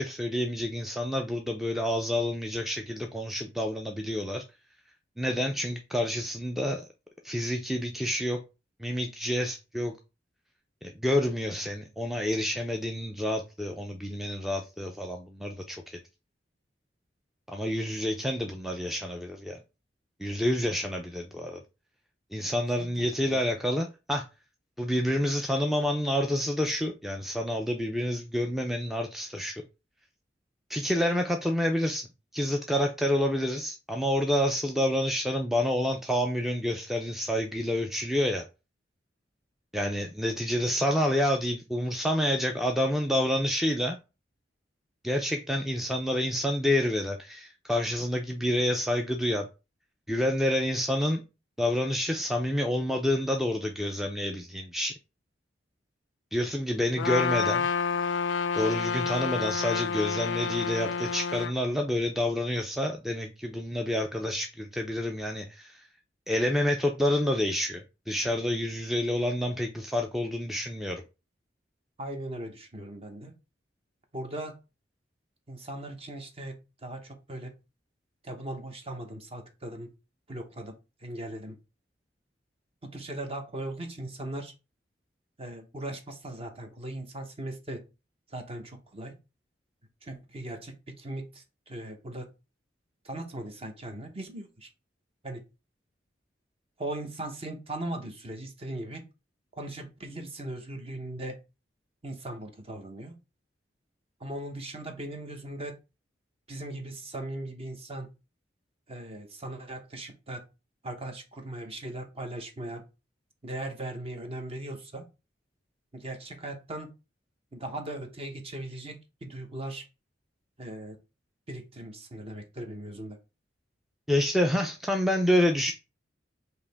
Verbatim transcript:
söyleyemeyecek insanlar burada böyle ağza alınmayacak şekilde konuşup davranabiliyorlar. Neden? Çünkü karşısında fiziki bir kişi yok, mimik, jest yok, görmüyor seni. Ona erişemediğinin rahatlığı, onu bilmenin rahatlığı falan, bunlar da çok etkili. Ama yüz yüzeyken de bunlar yaşanabilir yani. Yüzde yüz yaşanabilir bu arada. İnsanların niyetiyle alakalı. Hah, bu birbirimizi tanımamanın artısı da şu. Yani sanalda birbirinizi görmemenin artısı da şu. Fikirlerime katılmayabilirsin. İki zıt karakter olabiliriz. Ama orada asıl davranışların bana olan tahammülün, gösterdiğin saygıyla ölçülüyor ya. Yani neticede sanal ya deyip umursamayacak adamın davranışıyla gerçekten insanlara insan değeri veren, karşısındaki bireye saygı duyan, güven veren insanın davranışı samimi olmadığında da orada gözlemleyebildiğin bir şey. Diyorsun ki beni görmeden, doğru düzgün tanımadan sadece gözlemlediğiyle yaptığı çıkarımlarla böyle davranıyorsa demek ki bununla bir arkadaşlık yürütebilirim. Yani eleme metotların da değişiyor. Dışarıda yüz yüzeyle olandan pek bir fark olduğunu düşünmüyorum. Aynen öyle düşünüyorum ben de. Burada insanlar için işte daha çok böyle ya bundan hoşlanmadım, sağ tıkladım, blokladım, engelledim. Bu tür şeyler daha kolay olduğu için insanlar e, uğraşması da zaten kolay. İnsan silmesi de zaten çok kolay. Çünkü gerçek bir kimlik e, burada tanıtmadıysan kendine bilmiyorlar. Yani o insan seni tanımadığı sürece istediğin gibi konuşabilirsin özgürlüğünde insan burada davranıyor. Ama onun dışında benim gözümde bizim gibi samimi bir insan e, sana yaklaşıp da arkadaşlık kurmaya, bir şeyler paylaşmaya, değer vermeye önem veriyorsa gerçek hayattan daha da öteye geçebilecek bir duygular e, biriktirmişsindir demektir benim gözümde. Ya işte heh, tam ben de öyle düşün.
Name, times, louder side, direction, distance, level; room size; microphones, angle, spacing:
voice 1, 0.0-4.4 5.2-6.8 7.2-8.4 8.8-10.0 10.9-15.8 17.5-19.6 20.2-21.6 22.3-24.2 24.8-29.5 30.7-32.1 32.3-38.4 39.7-44.0 45.0-49.5 50.1-51.2 51.6-54.9 56.3-57.7 58.5-65.8 66.3-71.0 124.1-125.7, left 1 dB, ahead, 0.4 m, -28 dB
voice 2, 22.8-23.4 72.0-73.3 74.1-74.6 75.5-77.6 78.2-79.9 80.3-81.6 82.8-84.5 85.4-87.8 88.3-89.1 90.0-92.3 93.0-94.7 95.2-95.5 96.8-99.0 99.5-101.4 102.0-103.1 104.2-105.8 106.5-108.1 108.9-110.4 110.8-112.9 113.4-115.0 115.9-116.9 117.5-119.0 119.2-119.9 120.6-121.0 121.5-123.2, right 1 dB, 35° right, 0.9 m, -39 dB
Trumpet, 57.0-61.5, left 6 dB, 70° left, 0.3 m, -29 dB
4.8 x 2.8 x 3.3 m
head